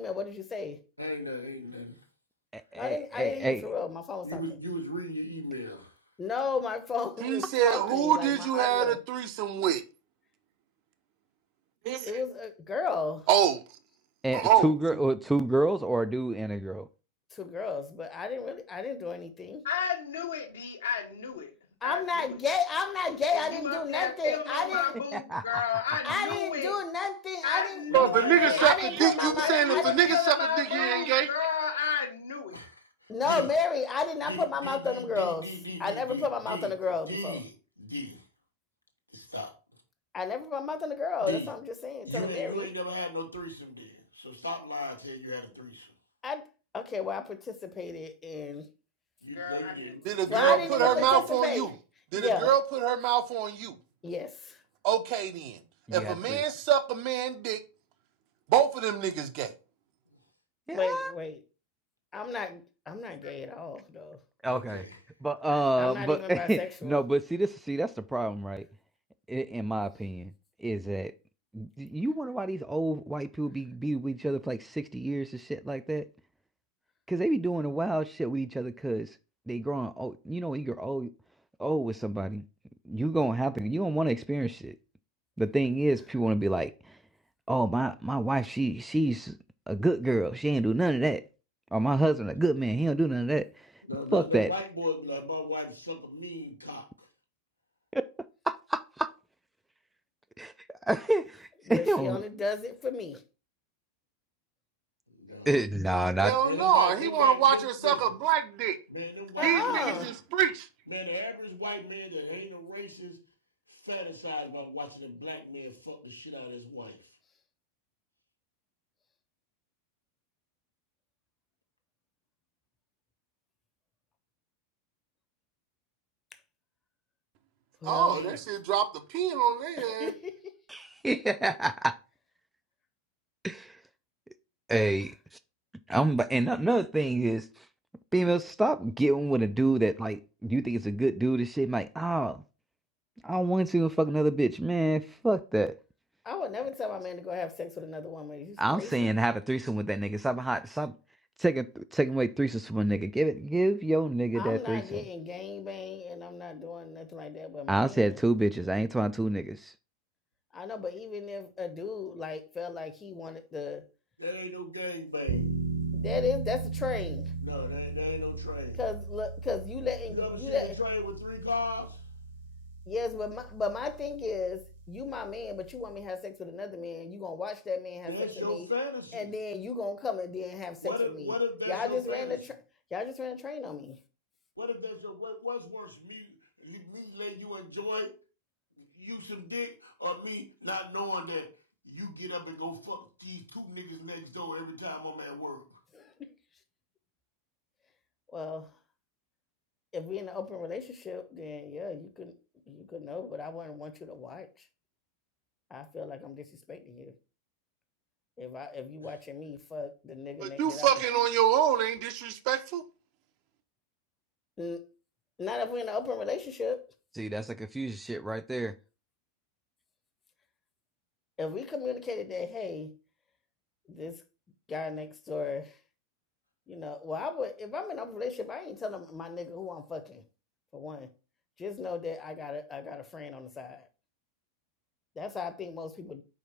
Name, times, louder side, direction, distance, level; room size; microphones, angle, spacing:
voice 1, 0.0-0.8 2.8-4.4 6.2-9.0 12.0-13.3 17.3-19.7 21.8-25.0 26.0-27.8 28.6-30.1 33.1-35.5 35.8-37.4 40.1-42.7 46.2-46.5 46.7-48.7 50.3-51.7 52.1-52.5 54.0-54.6 60.7-61.4 62.1-64.2 65.8-67.0 101.7-103.2 109.4-110.1 127.8-128.2 129.8-130.5 146.2-149.1 154.3-158.2 160.5-163.8 165.9-167.3 168.8-170.8 172.9-178.7 179.1-181.3 181.7-182.6 182.9-184.0 195.9-196.3 198.3-198.7 199.9-202.3 202.7-204.7 205.7-207.1 208.4-211.0 214.6-214.9 215.4-216.8 221.4-222.9 223.9-224.2 224.7-225.8 226.7-230.2 230.7-231.1 231.6-233.9 235.2-236.2, left 5 dB, 20° left, 0.9 m, -34 dB
voice 2, 1.0-2.0 4.2-5.9 27.9-28.7 29.8-29.9 32.5-33.5 34.3-36.7 37.1-38.3 39.1-39.5 41.2-41.5 42.1-45.9 49.2-51.3 64.4-65.0 93.9-97.1 105.2-105.5 106.4-108.1 108.9-110.1 110.9-113.2 113.7-117.1 128.1-128.4 164.2-165.5 167.4-168.8 170.1-172.0 178.0-179.3 180.8-182.3 184.6-188.1 188.8-191.5 191.8-195.6 209.0-209.1, left 2 dB, 90° left, 1.1 m, -36 dB
voice 3, 2.5-3.6 14.2-16.9 25.1-25.6 55.9-56.4 60.7-61.1 64.4-64.8 65.2-68.7 69.3-70.3 70.6-71.1 71.5-76.1 77.1-79.1 79.5-81.1 81.6-82.4 82.9-84.8 85.4-87.0 87.5-89.4 89.7-91.2 91.7-93.5 94.1-94.5 97.9-98.0 98.5-99.1 100.4-100.5 100.9-102.2 105.5-106.4 130.7-131.9 133.4-133.8 134.7-135.1 135.9-137.5 138.1-142.4 143.2-145.8 148.6-150.9 151.4-155.0 157.7-159.7 217.2-218.7, right 2 dB, 5° right, 0.3 m, -28 dB
voice 4, 7.2-9.8 11.8-12.1 13.3-13.6 14.3-14.7 27.9-31.3 50.1-51.7 52.1-53.8 54.8-55.6 55.9-57.6 58.5-59.5 106.2-108.8 109.4-110.7 127.8-130.1 210.4-212.8, right 10 dB, 45° right, 0.7 m, -26 dB
voice 5, 19.6-21.5 21.8-22.3 23.5-26.8 27.4-28.7 29.2-32.6 49.3-49.7 50.1-50.2 63.2-63.3, left 8 dB, 65° left, 1.1 m, -31 dB
sound 1, 165.3-176.0, right 4 dB, 60° right, 1.2 m, -37 dB
4.9 x 4.7 x 4.3 m
figure-of-eight pair, 90°, 0 cm